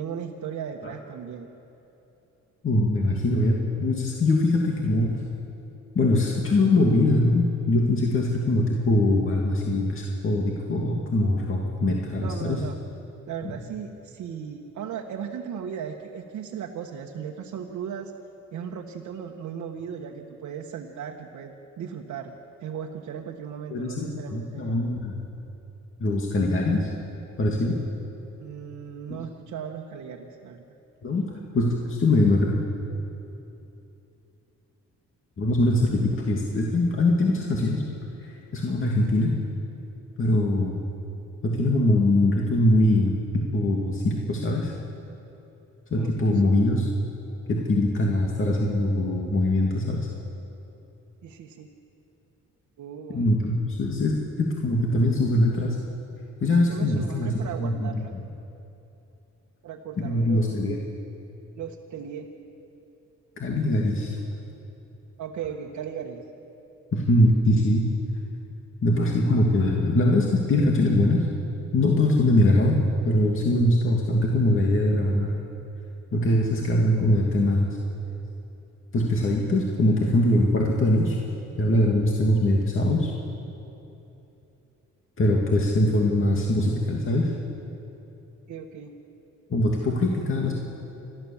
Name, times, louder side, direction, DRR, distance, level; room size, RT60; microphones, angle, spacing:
voice 1, 0.0-1.5 12.2-12.8 13.3-18.1 18.5-24.8 28.4-30.6 46.0-46.4 51.2-51.7 52.8-53.3 56.7-58.1 59.6-60.5 61.5-62.3 65.2-66.2 88.5-88.9, right 7 dB, 70° right, 0 dB, 1.4 m, -37 dB
voice 2, 2.6-5.1 5.9-12.6 13.4-13.5 23.7-25.2 26.0-26.9 27.4-27.8 29.1-29.2 31.0-31.2 31.5-32.6 35.4-37.8 38.2-39.3 40.2-40.8 41.4-44.7 45.9-46.9 47.5-50.0 53.1-55.8 56.4-57.9 60.0-60.8 63.4-64.2 66.9-67.8 68.8-71.3 71.7-75.3 76.1-77.8 78.9-81.2 81.6-83.1 85.2-87.3 89.5-90.5, left 1 dB, 45° left, -1 dB, 2.5 m, -22 dB
28.5 x 12.5 x 7.3 m, 2.9 s
cardioid pair, 90°, 30 cm